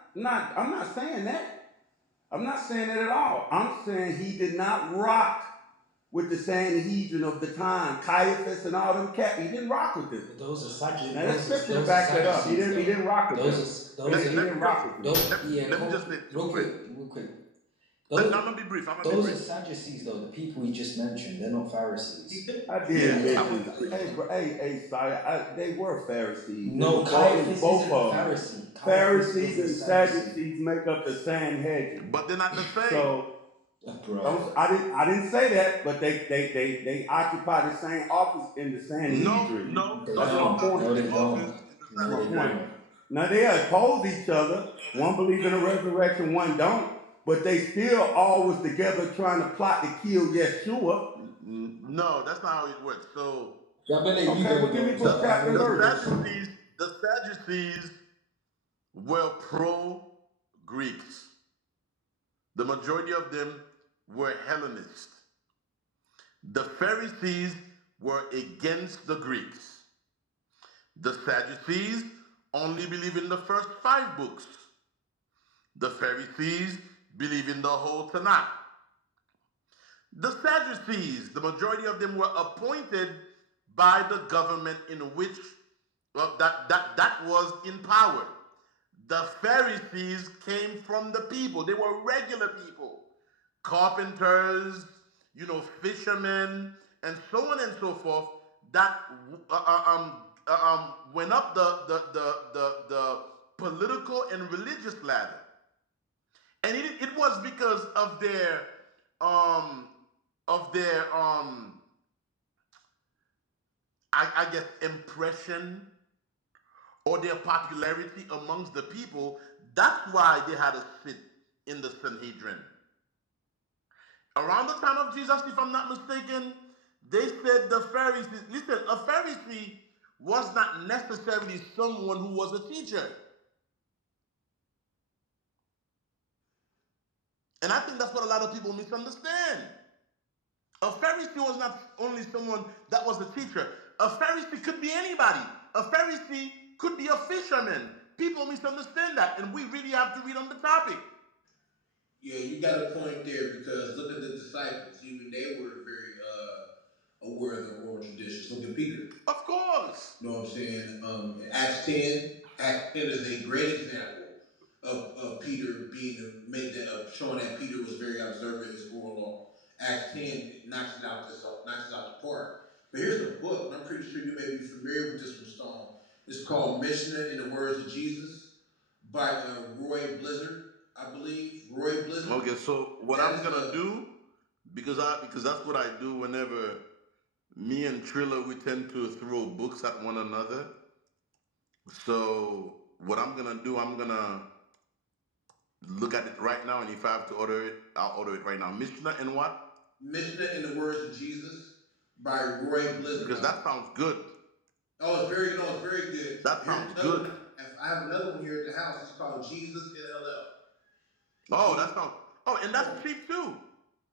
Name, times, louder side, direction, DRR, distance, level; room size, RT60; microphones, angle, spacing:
voice 1, 0.2-1.5 2.3-5.3 6.1-10.2 11.1-13.6 14.1-15.1 22.7-23.6 23.9-28.2 28.9-32.1 32.9-33.2 34.2-39.7 40.2-40.9 42.1-42.5 43.1-44.6 44.9-46.9 47.3-51.0 54.3-55.8, left 1 dB, 10° left, -3 dB, 0.4 m, -26 dB
voice 2, 10.4-12.9 13.4-14.4 15.0-15.9 16.3-17.3 18.1-18.3 19.0-22.4 23.1-23.6 23.8-24.1 26.6-30.4 32.5-32.7 33.8-34.5 39.6-39.8 40.1-41.4 41.9-42.6 44.8-45.0 45.4-45.7 53.9-56.2, right 1 dB, 25° right, -1 dB, 1.1 m, -30 dB
voice 3, 14.0-14.7 15.7-16.2 16.5-16.6 18.2-19.3 22.9-23.9 32.0-33.1 39.0-40.7 41.1-41.5 42.0-42.5 51.2-53.5 55.0-55.2 55.5-56.5 56.8-57.9 58.9-60.0 60.7-61.3 62.6-63.6 64.1-65.1 66.4-67.6 68.0-69.8 71.0-72.1 72.5-74.6 75.8-76.8 77.1-78.5 80.1-83.2 83.8-85.5 86.1-88.3 89.1-93.0 93.6-94.8 95.4-96.7 97.0-98.3 98.7-103.2 103.6-105.4 106.6-108.7 109.2-109.9 110.5-111.7 114.1-115.8 116.8-119.5 119.8-121.2 121.7-122.6 124.4-126.6 127.0-129.7 130.2-133.1 137.6-139.7 140.8-145.5 145.7-146.5 146.8-147.9 148.2-151.0 159.3-160.1 182.3-184.0 184.7-186.8 187.6-190.7 191.9-194.4 195.8-199.6 203.3-204.2 206.4-207.2 211.5-212.1 212.5-213.6, right 6 dB, 60° right, 9 dB, 0.4 m, -29 dB
voice 4, 23.0-23.8 152.2-156.6 157.2-159.0 160.2-162.2 162.6-164.3 164.8-169.3 169.8-172.5 172.9-175.9 176.3-178.5 179.0-180.6 181.0-182.4 183.1-183.7 200.0-201.7 202.2-203.5 205.0-206.3 206.6-207.3 207.6-210.4 211.6-211.8 212.8-212.9, left 1 dB, 65° left, -4 dB, 2.0 m, -34 dB
4.9 x 4.7 x 4.2 m, 0.77 s
head